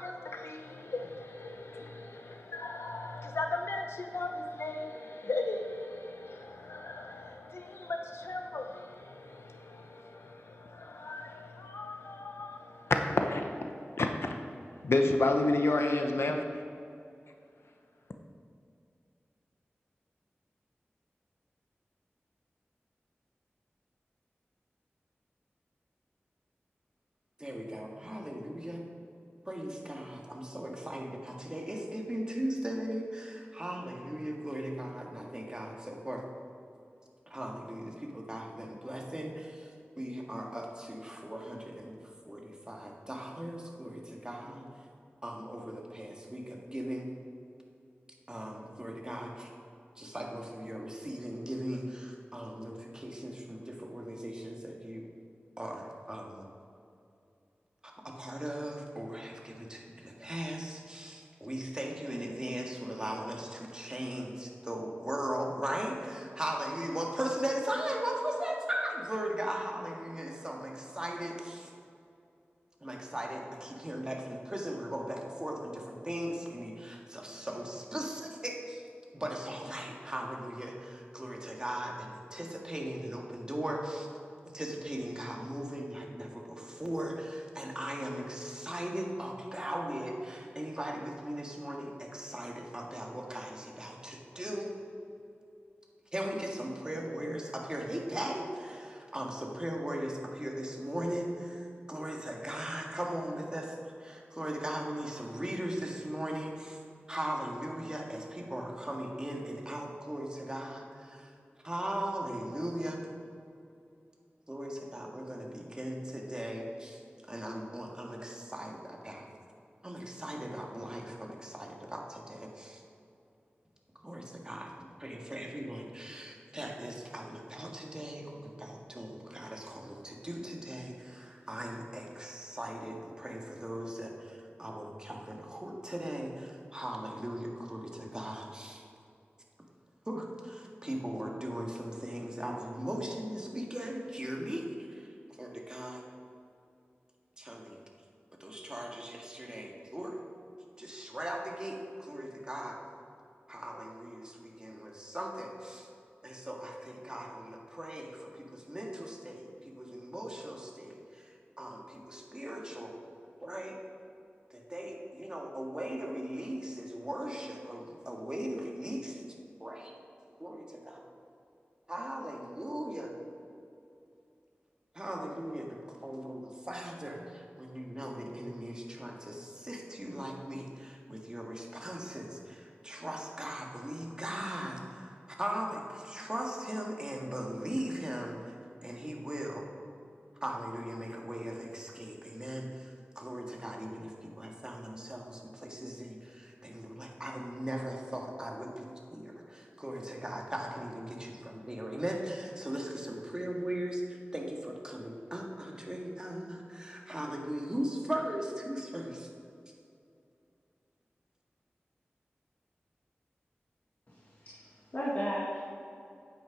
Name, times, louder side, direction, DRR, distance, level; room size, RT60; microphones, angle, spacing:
voice 1, 0.0-14.3 14.8-16.6, left 2 dB, 80° left, 4 dB, 0.8 m, -33 dB
voice 2, 27.4-28.8 29.4-36.2 37.3-44.6 45.2-47.1 48.3-49.5 49.9-55.0 55.6-56.5 57.8-71.7 72.8-78.9 79.1-84.1 84.5-94.7 96.1-106.8 107.1-111.3 111.6-113.0 114.5-117.0 117.3-119.3 119.8-122.8 124.0-138.8 140.1-146.0 147.4-147.8 148.4-150.2 150.8-152.8 153.5-155.9 156.2-162.9 163.4-163.8 164.5-169.9 170.4-171.0 171.9-173.1 174.9-189.7 190.4-209.3, right 1 dB, 20° right, -1 dB, 1.7 m, -39 dB
voice 3, 214.1-215.6, equal, 45° left, -6 dB, 1.8 m, -36 dB
9.1 x 8.6 x 5.0 m, 2.5 s
wide cardioid pair, 70°, 4 cm